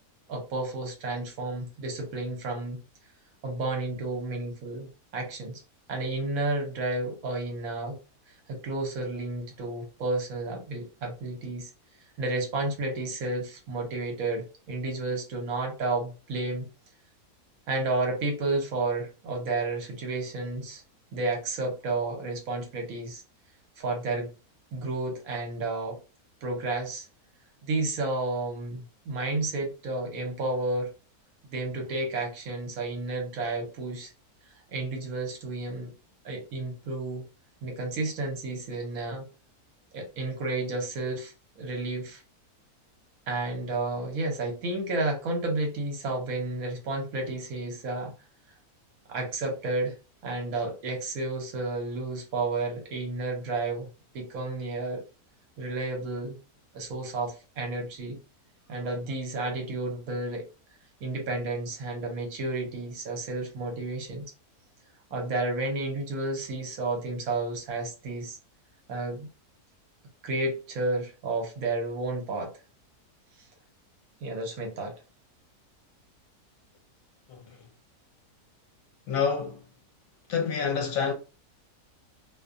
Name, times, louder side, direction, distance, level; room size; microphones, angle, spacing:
voice 1, 0.3-2.8 3.4-5.6 5.9-8.0 8.5-11.7 12.2-16.7 17.7-20.8 21.1-23.2 23.8-24.3 24.7-26.0 26.4-27.1 27.6-30.9 31.5-34.1 34.7-35.9 36.2-37.2 37.6-39.2 39.9-42.2 43.3-48.1 49.1-50.0 50.2-53.9 54.1-55.0 55.6-56.4 56.7-58.2 58.7-60.4 61.0-64.2 65.1-68.4 68.9-69.3 70.2-72.5 74.2-74.9, right 2 dB, 70° right, 1.2 m, -31 dB
voice 2, 79.1-79.7 80.3-81.1, left 6 dB, 70° left, 1.0 m, -27 dB
2.7 x 2.2 x 2.4 m
omnidirectional pair, 1.6 m